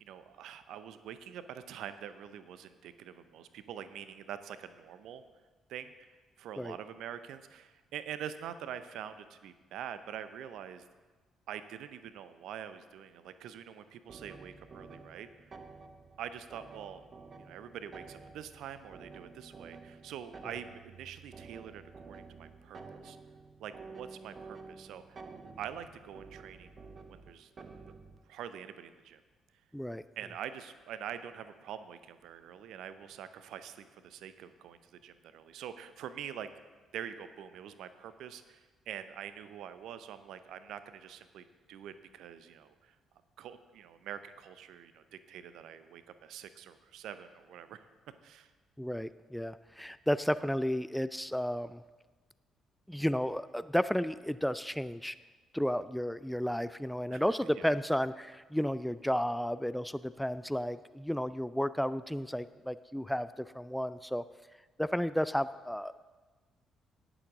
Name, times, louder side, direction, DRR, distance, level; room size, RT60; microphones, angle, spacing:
voice 1, 0.0-5.2 5.7-6.1 6.4-10.8 11.5-15.3 16.2-17.1 17.4-23.2 23.6-25.2 25.6-26.7 27.1-27.5 27.8-27.9 28.3-29.2 30.2-36.5 36.9-43.0 43.4-47.8 48.2-48.5 57.1-57.2 57.6-57.7, right 9 dB, 65° right, 12 dB, 0.6 m, -45 dB
sound 1, 14.1-28.2, right 4 dB, 40° right, 1.1 m, -51 dB
voice 2, 48.8-51.8 52.9-55.2 55.5-64.2 64.8-66.0, equal, 5° left, 15 dB, 0.3 m, -32 dB
18.5 x 7.1 x 3.7 m, 1.3 s
figure-of-eight pair, 45°, 0 cm